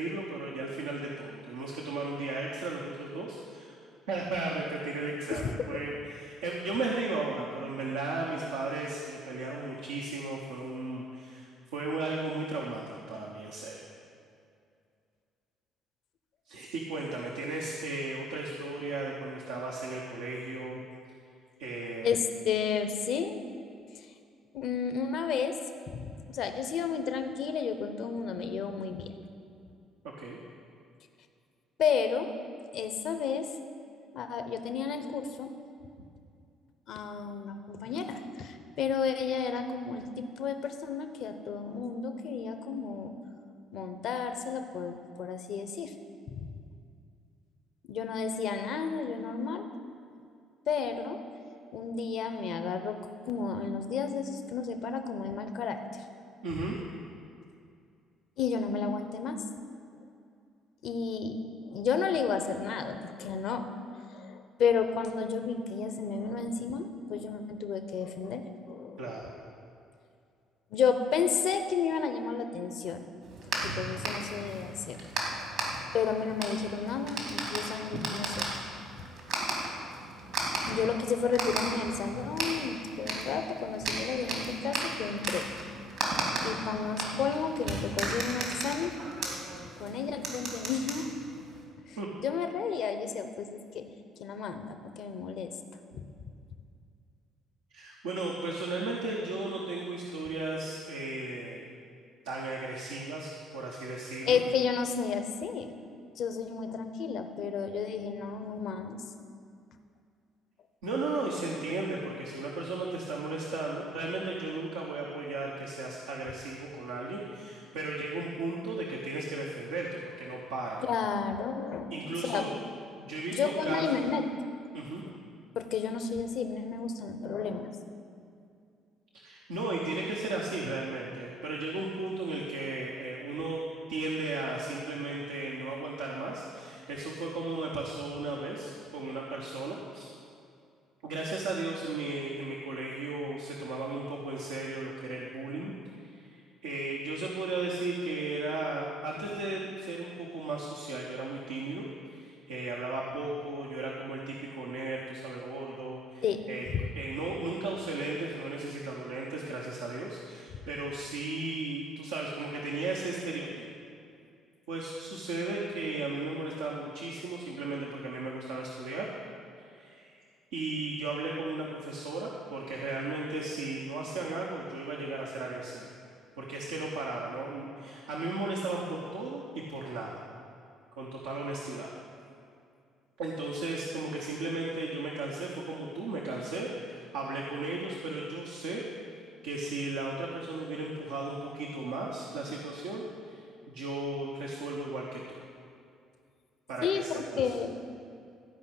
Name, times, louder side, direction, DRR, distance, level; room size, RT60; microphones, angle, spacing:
voice 1, 0.0-3.7 4.1-13.8 16.5-20.8 21.6-22.1 30.2-30.4 56.4-56.8 69.0-69.3 77.9-78.0 92.0-92.1 97.7-101.7 102.2-104.4 110.8-120.8 121.9-122.5 123.0-123.9 124.7-125.0 129.2-133.6 133.9-140.0 141.0-145.7 146.1-151.8 152.1-156.6 156.9-163.7 164.7-169.1 169.6-170.2 170.5-175.9 176.4-180.2 181.0-181.9 183.2-188.8 189.2-193.4 193.7-195.4 196.7-197.5, right 2 dB, 85° right, -2 dB, 1.1 m, -35 dB
voice 2, 22.0-23.4 24.5-25.5 25.9-29.1 31.8-32.3 32.7-33.5 34.1-35.5 36.9-43.1 43.7-45.9 46.3-46.5 47.9-49.6 50.7-51.2 51.7-53.0 53.3-55.8 58.4-59.4 60.8-61.4 61.7-63.7 64.1-69.2 70.7-73.0 73.5-75.0 75.9-78.3 80.7-85.5 86.4-88.9 89.8-91.1 91.9-93.8 94.2-94.7 95.0-95.5 96.0-96.1 104.3-105.7 106.2-109.0 120.8-121.9 122.2-122.4 123.3-124.2 125.6-127.8 149.2-149.3 156.2-156.8 196.8-197.8, left 6 dB, 65° left, 7 dB, 0.8 m, -32 dB
sound 1, 73.2-91.6, right 2 dB, 70° right, 2.8 m, -36 dB
14.0 x 5.3 x 8.2 m, 2.4 s
hypercardioid pair, 60°, 0 cm